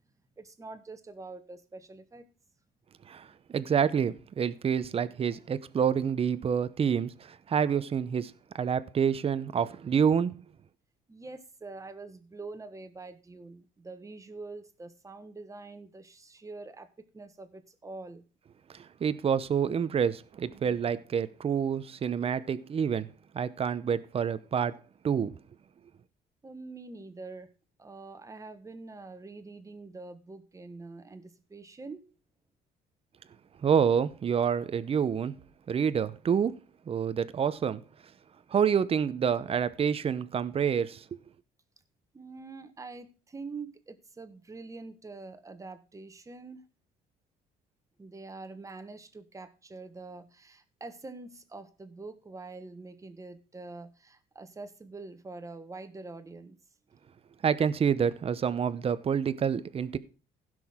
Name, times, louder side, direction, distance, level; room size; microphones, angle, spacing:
voice 1, 0.4-2.3 11.1-18.2 26.4-27.5 27.8-32.0 42.1-46.6 48.0-56.6, right 3 dB, 20° right, 1.4 m, -45 dB
voice 2, 3.1-10.3 18.7-23.1 23.3-24.8 25.0-25.3 33.6-35.4 35.7-36.5 36.9-37.8 38.5-41.0 57.4-60.0, right 7 dB, 35° right, 0.8 m, -28 dB
16.0 x 6.2 x 3.6 m
cardioid pair, 110°, 17 cm